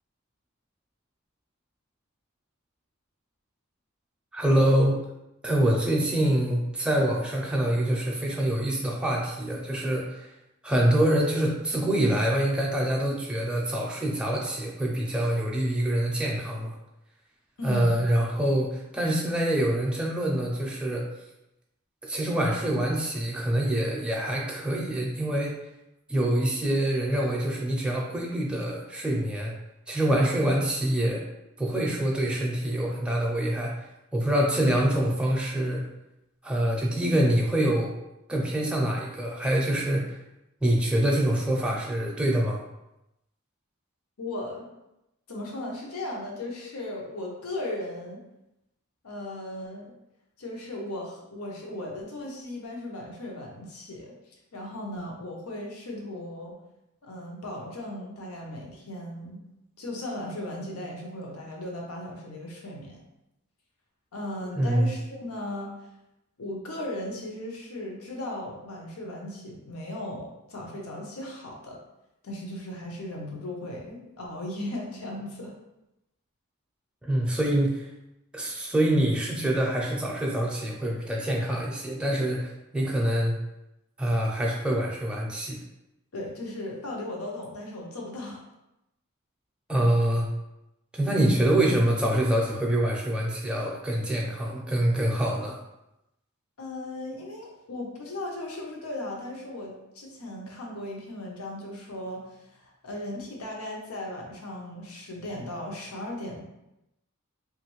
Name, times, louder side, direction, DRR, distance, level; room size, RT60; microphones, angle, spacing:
voice 1, 4.3-5.0 5.4-10.3 10.6-16.7 17.6-21.1 22.0-25.5 26.1-29.5 29.9-31.2 31.6-33.7 34.1-35.9 36.4-37.9 38.3-40.2 40.6-42.6 64.6-64.9 77.0-77.9 78.3-83.4 84.0-85.6 89.7-90.3 90.9-95.6, right 1 dB, 5° right, -3 dB, 0.4 m, -25 dB
voice 2, 17.6-17.9 44.2-44.7 45.3-48.2 49.0-49.9 50.4-56.6 57.0-59.4 59.8-63.0 64.1-65.7 66.4-71.8 72.2-75.5 86.1-88.4 96.6-106.4, left 1 dB, 90° left, -1 dB, 0.8 m, -37 dB
3.0 x 2.4 x 3.0 m, 0.89 s
head